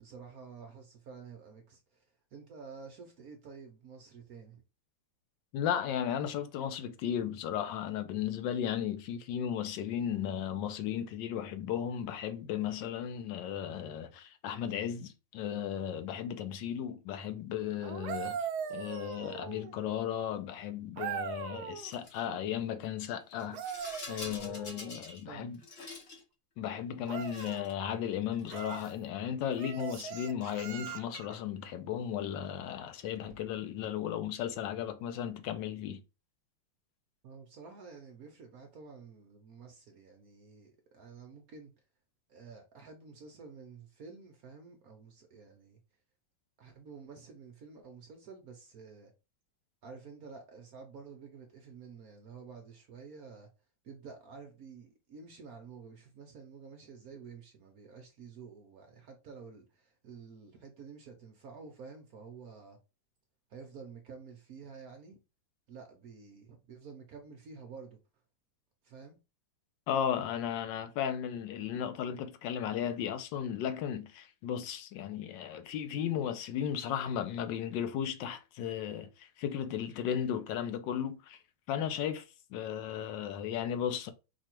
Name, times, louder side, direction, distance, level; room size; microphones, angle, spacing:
voice 1, 0.0-2.0 2.3-4.6 24.2-24.6 25.3-25.6 37.2-41.7 42.3-45.8 46.6-49.1 49.8-53.5 53.8-62.8 63.5-65.2 65.7-68.0 68.8-69.2, right 5 dB, 60° right, 1.0 m, -50 dB
voice 2, 5.5-23.6 24.1-25.6 26.6-36.0 69.9-81.4 81.7-84.1, left 9 dB, 70° left, 1.3 m, -35 dB
sound 1, 17.8-19.8 21.0-21.9 23.3-24.9 27.0-27.6 28.5-28.9 29.6-31.4 33.2-33.4, right 8 dB, 90° right, 0.8 m, -40 dB
Rattle, 21.9-22.2 23.3-25.2 25.5-26.2 27.1-27.7 28.3-29.0, left 3 dB, 45° left, 0.9 m, -47 dB
4.9 x 2.3 x 4.4 m
omnidirectional pair, 2.2 m